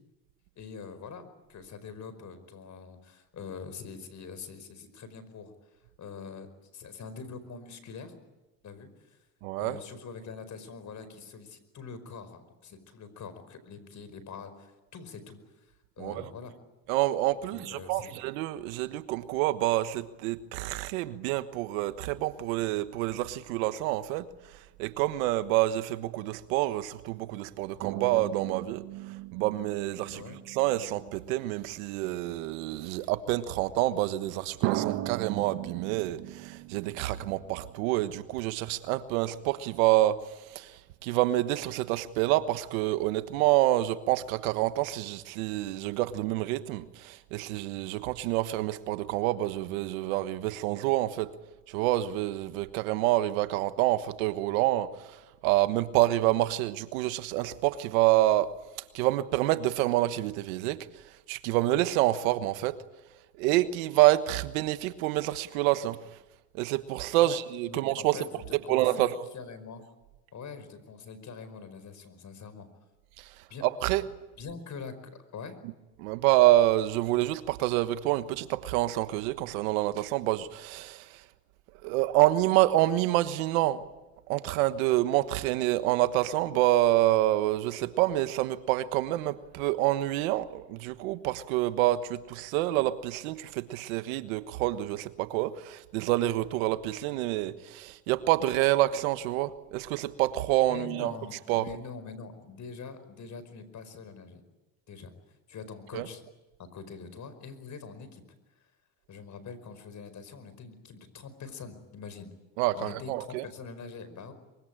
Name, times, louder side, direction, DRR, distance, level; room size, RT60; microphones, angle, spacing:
voice 1, 0.5-5.5 6.0-8.2 8.6-9.2 9.6-16.5 17.5-18.1 30.1-30.4 67.2-67.4 67.7-69.8 70.3-72.7 73.5-73.7 74.4-75.6 100.7-104.4 104.9-105.1 105.5-106.2 106.6-108.2 109.1-112.3 112.7-114.3, left 5 dB, 45° left, 12 dB, 5.1 m, -44 dB
voice 2, 9.4-9.8 16.0-16.3 16.9-24.3 24.8-28.8 29.3-30.2 30.5-40.2 40.5-51.3 51.7-58.5 58.9-60.9 61.3-62.8 63.4-66.0 66.5-68.2 68.7-69.3 73.2-73.3 73.6-74.1 76.0-81.2 81.8-83.8 84.3-101.1 101.5-101.7 105.9-106.1 112.6-113.4, right 15 dB, 90° right, 12 dB, 1.4 m, -27 dB
sound 1, 27.8-31.7 32.6-32.7 34.6-37.9 38.2-38.3, right 16 dB, 70° right, 1.5 m, -37 dB
24.0 x 23.5 x 9.0 m, 1.1 s
supercardioid pair, 90°, 40 cm